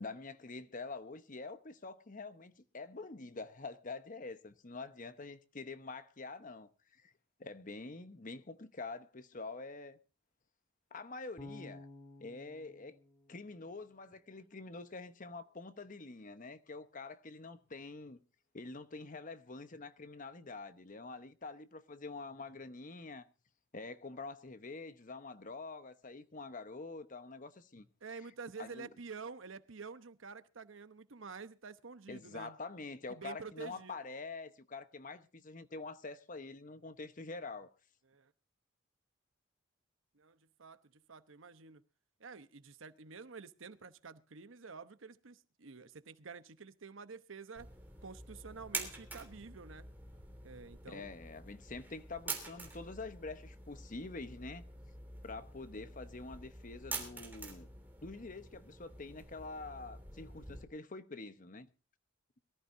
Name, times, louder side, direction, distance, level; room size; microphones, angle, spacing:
voice 1, 0.0-7.1 7.4-10.0 10.9-11.9 12.2-13.0 13.3-18.2 18.5-23.2 23.7-27.9 28.6-28.9 32.1-37.7 50.9-54.7 55.2-57.7 58.0-61.7, left 3 dB, 40° left, 1.0 m, -46 dB
Bass guitar, 11.4-14.4, left 2 dB, 25° left, 3.1 m, -54 dB
voice 2, 28.0-32.5 33.1-33.9 38.1-38.3 40.1-41.8 42.2-47.7 48.0-49.9 50.4-51.1, right 4 dB, 75° right, 0.9 m, -49 dB
sound 1, 47.6-60.6, right 3 dB, 10° right, 3.1 m, -47 dB
23.0 x 14.0 x 2.6 m
head